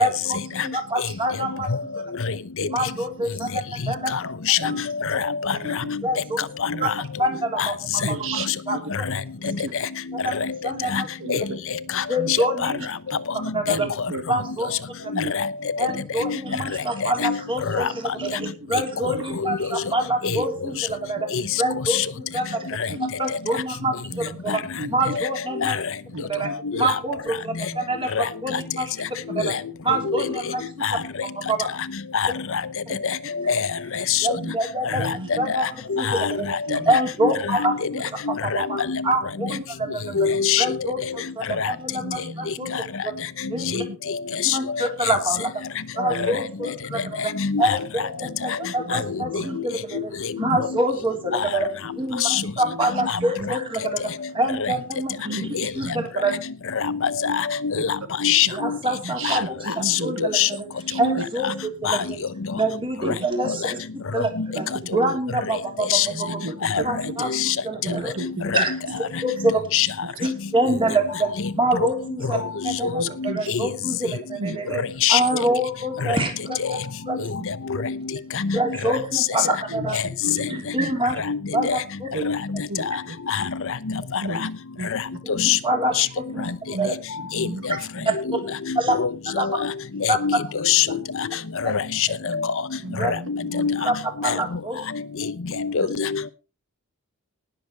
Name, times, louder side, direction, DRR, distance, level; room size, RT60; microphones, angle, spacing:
voice 1, 0.0-0.4 0.7-1.7 2.7-3.5 3.9-4.1 4.6-4.8 6.0-6.5 6.8-6.9 7.2-7.7 8.1-8.2 8.7-9.1 10.1-10.3 10.6-11.1 11.3-11.4 12.1-12.7 13.5-13.9 14.3-14.7 15.8-21.3 21.6-22.6 23.2-24.6 24.9-25.8 26.2-26.5 26.8-28.1 28.4-28.9 29.4-29.5 29.8-30.6 31.5-31.7 34.2-35.7 36.0-36.5 36.9-38.0 38.4-38.8 39.0-40.1 40.6-42.7 43.0-43.1 43.5-43.7 44.4-45.6 46.0-47.3 47.6-50.1 50.4-51.7 52.0-56.3 58.5-60.7 61.0-62.2 62.5-63.8 64.1-66.4 66.8-68.1 68.5-69.6 70.2-72.9 73.2-74.8 75.1-76.8 77.1-77.2 78.5-80.0 80.5-81.2 81.5-82.1 85.2-86.1 86.3-86.5 86.8-87.0 87.7-87.8 88.8-89.0 89.3-89.5 90.1-90.2 91.6-91.7 93.0-93.1 93.8-93.9 94.2-94.8, right 1 dB, 25° right, 3 dB, 3.5 m, -26 dB
voice 2, 4.5-4.8 5.1-6.0 6.6-6.7 7.6-7.7 10.9-11.0 11.3-11.4 12.0-12.4 12.6-12.7 15.1-15.5 16.2-16.4 17.2-17.4 17.7-17.9 19.0-19.1 20.2-20.4 21.9-22.0 25.6-25.8 26.7-26.9 28.2-28.3 29.4-29.5 29.9-30.0 30.8-30.9 32.1-32.3 33.5-33.7 34.1-34.3 35.9-36.8 37.2-37.8 38.3-38.4 38.9-39.0 40.2-40.6 41.6-41.7 44.4-44.5 47.4-47.8 48.9-49.0 51.3-51.4 52.2-52.4 56.8-58.0 58.2-58.8 59.2-59.4 59.9-60.0 60.3-60.5 61.0-61.2 61.8-62.0 64.4-64.5 65.9-66.1 66.7-66.8 67.3-67.5 69.7-69.9 71.8-71.9 72.7-72.8 73.2-73.3 75.0-75.2 78.4-78.6 79.9-80.5 81.3-81.8 82.2-82.4 83.3-83.4 85.4-85.6 86.0-86.1 87.4-87.5 88.7-89.1 89.6-89.7 90.0-90.4 90.6-91.3 91.6-92.5 93.3-93.8 94.2-94.4 95.6-96.2, left 8 dB, 65° left, 15 dB, 0.8 m, -23 dB
voice 3, 8.0-8.5 9.4-9.7 11.2-11.4 12.2-12.3 12.7-12.8 13.1-13.2 13.6-14.2 15.1-15.3 18.4-19.2 20.2-20.8 22.9-23.0 24.1-25.2 26.1-26.9 27.7-27.8 29.3-29.5 32.9-33.0 34.3-34.5 34.9-35.5 36.7-37.0 37.2-37.3 39.5-40.4 41.5-41.6 42.0-42.8 43.5-44.0 46.0-46.3 47.0-47.1 48.6-49.0 49.3-49.6 52.6-52.9 53.1-53.3 55.2-55.5 55.8-56.0 57.7-57.8 59.0-59.4 59.6-60.3 60.9-61.0 63.0-63.1 64.5-64.6 64.9-65.1 66.1-67.1 67.8-68.5 70.2-70.3 72.9-73.5 74.4-74.8 75.3-75.4 77.2-77.3 79.4-79.9 80.2-80.5 80.8-80.9 82.1-82.3 82.7-83.2 84.2-84.4 84.8-84.9 86.7-86.9 87.3-88.1 91.7-91.8 92.3-92.5 92.8-93.7 95.8-95.9, right 2 dB, 65° right, 10 dB, 1.6 m, -34 dB
19.0 x 7.3 x 4.5 m, 0.32 s
head